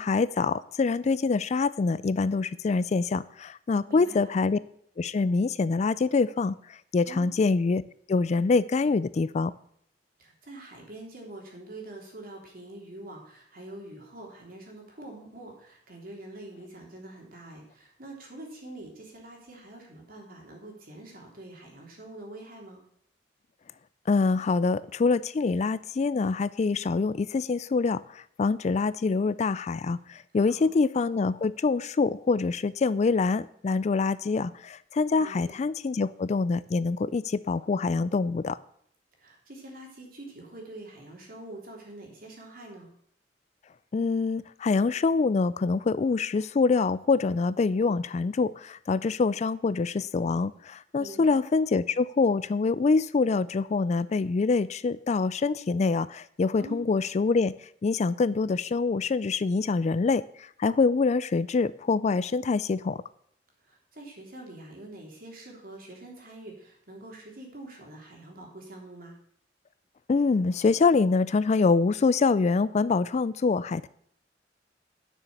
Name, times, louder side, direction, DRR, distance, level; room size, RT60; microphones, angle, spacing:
voice 1, 0.0-4.6 5.0-7.8 8.1-9.5 24.1-38.6 43.9-63.0 70.1-73.9, left 4 dB, 40° left, 17 dB, 0.3 m, -25 dB
voice 2, 3.9-4.3 7.1-7.3 10.2-22.8 30.3-30.7 35.2-35.5 39.2-42.9 51.0-51.4 56.6-56.8 63.6-69.1, right 1 dB, 55° right, 0 dB, 3.4 m, -45 dB
10.0 x 6.7 x 7.2 m, 0.67 s
head